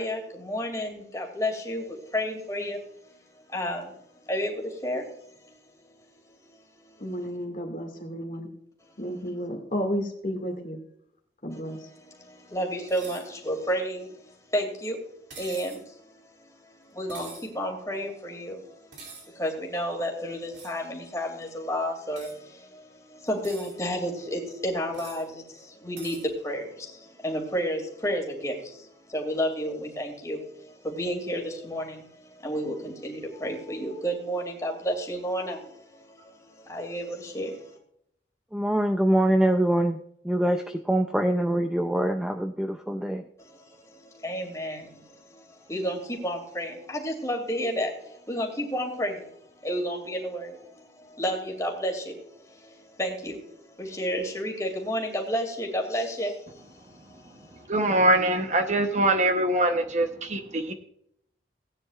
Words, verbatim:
Good morning. God bless you. We're praying for you. Um, are you able to share? Good morning and God bless everyone. May He will always be with you. God bless. Love you so much. We're praying. Thank you. And we're going to keep on praying for you because we know that through this time, anytime there's a loss or something like that, it's it's in our lives. It's we need the prayers. And the prayers, prayers are gifts. So we love you and we thank you for being here this morning, and we will continue to pray for you. Good morning. God bless you, Lorna. Are you able to share? Good morning. Good morning, everyone. You guys keep on praying and read your word and have a beautiful day. Amen. We're going to keep on praying. I just love to hear that. We're going to keep on praying, and we're going to be in the word. Love you. God bless you. Thank you for sharing. Sharika, good morning. God bless you. God bless you. Good morning. I just want everyone to just keep the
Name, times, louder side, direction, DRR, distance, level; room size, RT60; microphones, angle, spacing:
voice 1, 0.0-2.8 3.5-4.0 4.2-5.5 6.8-7.0 12.0-15.0 15.4-37.8 43.4-57.7, equal, 20° left, 1 dB, 2.5 m, -32 dB
voice 2, 7.0-8.5 9.0-10.8 11.4-11.9, equal, 45° left, 3 dB, 2.1 m, -32 dB
sound 1, 12.9-13.3 15.3-15.8 17.1-17.5 18.9-19.3 20.5-20.8 22.1-22.3 23.3-23.7 24.9-25.2 26.0-26.2, right 4 dB, 85° right, 2.8 m, -44 dB
voice 3, 38.5-40.0 40.2-43.3, right 1 dB, 5° right, 5 dB, 0.4 m, -24 dB
voice 4, 57.7-60.7, right 1 dB, 40° right, 6 dB, 0.9 m, -23 dB
17.0 x 9.6 x 2.4 m, 0.70 s
head